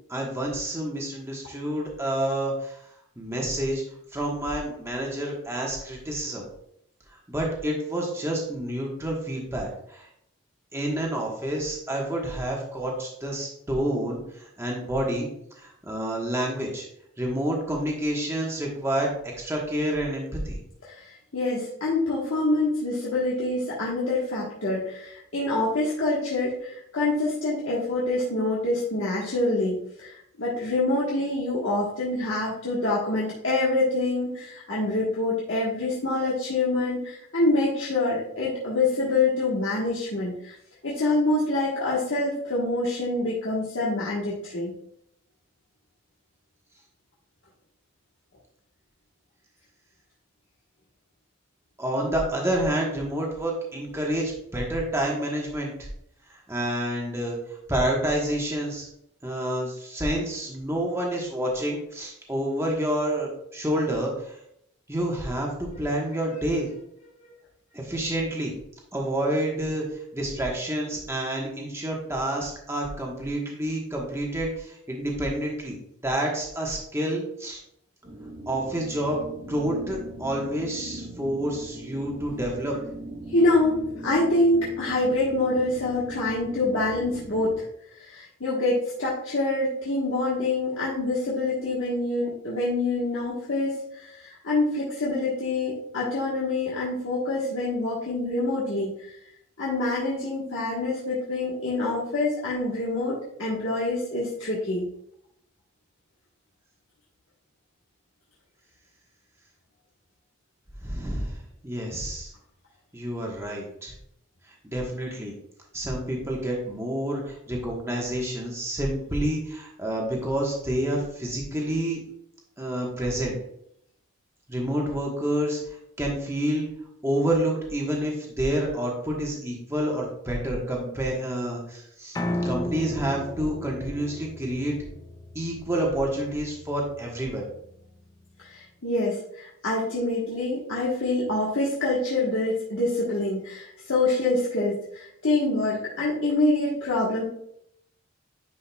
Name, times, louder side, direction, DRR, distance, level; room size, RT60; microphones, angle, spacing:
voice 1, 0.1-2.8 3.2-3.8 4.1-6.4 7.3-10.1 10.7-15.3 15.6-16.9 17.2-20.6 51.8-55.9 56.5-57.4 57.7-58.9 59.2-64.3 64.9-66.7 67.7-68.5 68.9-69.8 70.1-75.8 76.0-77.6 78.5-82.8 110.8-111.4 111.6-112.3 112.9-113.9 114.6-115.3 115.7-122.0 122.6-123.4 124.5-126.7 127.0-132.2 132.4-134.8 135.3-137.5, right 1 dB, 15° right, -2 dB, 1.2 m, -28 dB
voice 2, 20.9-40.5 40.8-44.7 83.3-87.6 87.9-99.1 99.6-104.9 138.4-147.2, left 2 dB, 65° left, -7 dB, 1.4 m, -26 dB
sound 1, 78.0-87.6, right 1 dB, 35° right, 1.6 m, -40 dB
Piano, 132.1-138.3, left 1 dB, 20° left, 0.4 m, -35 dB
9.9 x 5.1 x 2.3 m, 0.73 s
head